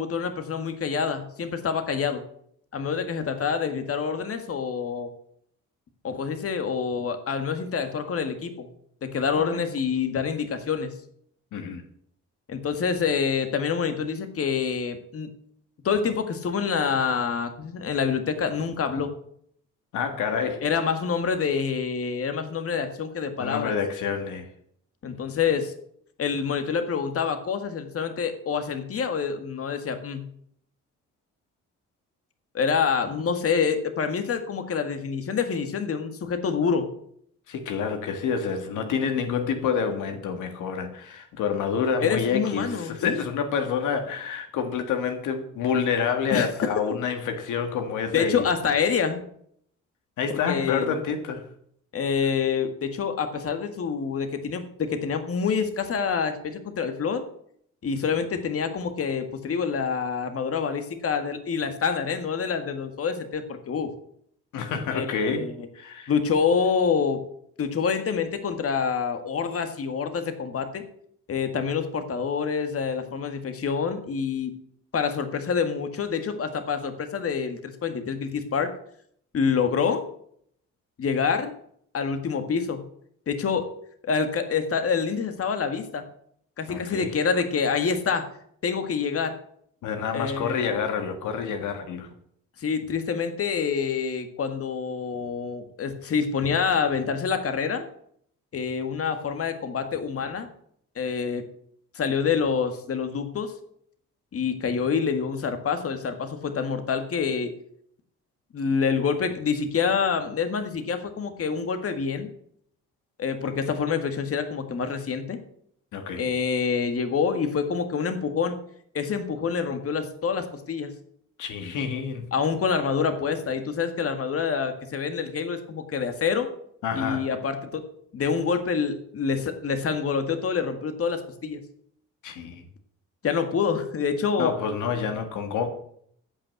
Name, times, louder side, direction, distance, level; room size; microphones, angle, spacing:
voice 1, 0.0-2.2 2.7-5.1 6.0-8.7 9.0-10.9 12.5-15.3 15.8-19.1 20.6-23.8 25.0-25.7 26.2-30.3 32.5-36.9 42.0-43.2 46.3-46.5 48.1-49.2 50.3-51.0 51.9-57.2 57.8-63.9 64.9-65.1 65.3-65.7 66.1-67.2 67.6-70.8 71.3-74.5 74.9-78.7 79.3-80.1 81.0-81.5 81.9-82.8 83.3-83.7 84.0-86.0 86.6-88.3 88.6-89.4 90.1-90.7 92.6-97.9 98.5-100.5 101.0-101.5 101.9-103.5 104.3-107.5 108.5-112.3 113.2-115.4 116.2-118.6 118.9-120.9 122.3-126.5 126.9-127.8 128.1-131.6 133.2-134.6, left 6 dB, 50° left, 1.8 m, -27 dB
voice 2, 11.5-11.8 19.9-20.6 23.4-24.5 37.5-48.5 50.2-51.5 64.5-66.1 86.7-87.1 89.8-92.1 115.9-116.2 121.4-122.3 126.8-127.3 132.2-132.6 134.4-135.7, left 6 dB, 85° left, 1.7 m, -28 dB
15.0 x 5.7 x 7.8 m
cardioid pair, 90°, 30 cm